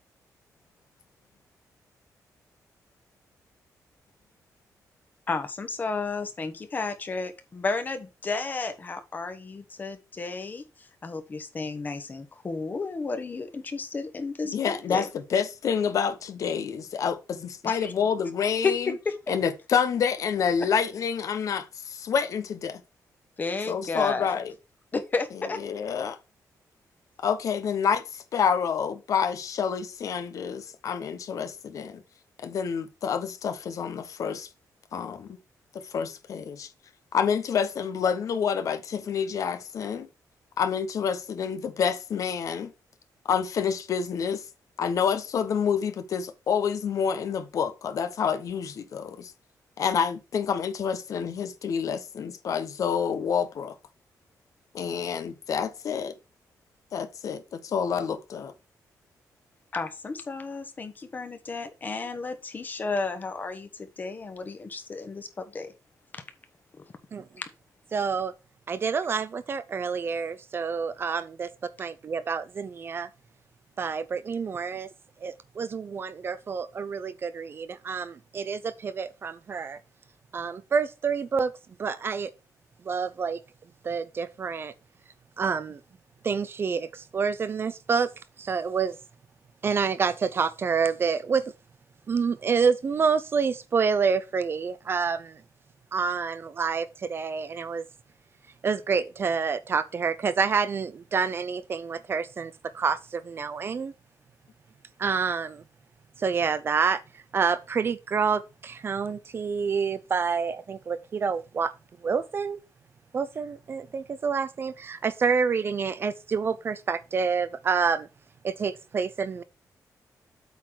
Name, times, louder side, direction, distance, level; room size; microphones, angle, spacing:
voice 1, 5.3-10.6 11.0-15.1 17.6-17.9 18.6-18.7 19.0-19.1 23.4-24.3 24.9-25.6 59.7-65.7 66.1-66.2 67.4-67.5, left 4 dB, 25° left, 1.2 m, -32 dB
voice 2, 14.4-15.1 15.3-18.9 19.3-22.8 23.7-24.5 25.6-26.2 27.2-32.0 32.4-34.5 34.9-35.4 35.9-36.7 37.1-40.1 40.6-42.7 43.3-44.4 44.8-49.3 49.8-53.8 54.7-56.2 56.9-58.5, left 7 dB, 55° left, 0.9 m, -28 dB
voice 3, 67.9-68.3 68.7-71.5 71.8-73.1 73.8-74.9 75.2-79.8 80.3-81.5 81.8-82.3 82.8-83.4 83.8-84.7 85.4-85.8 86.2-88.1 88.4-89.0 89.6-91.4 92.1-95.4 95.9-97.8 98.6-103.9 105.0-105.6 106.2-107.0 107.3-111.7 112.0-112.6 113.1-118.1 118.4-119.4, right 5 dB, 35° right, 0.5 m, -28 dB
8.2 x 4.0 x 6.2 m
wide cardioid pair, 170°, 7 cm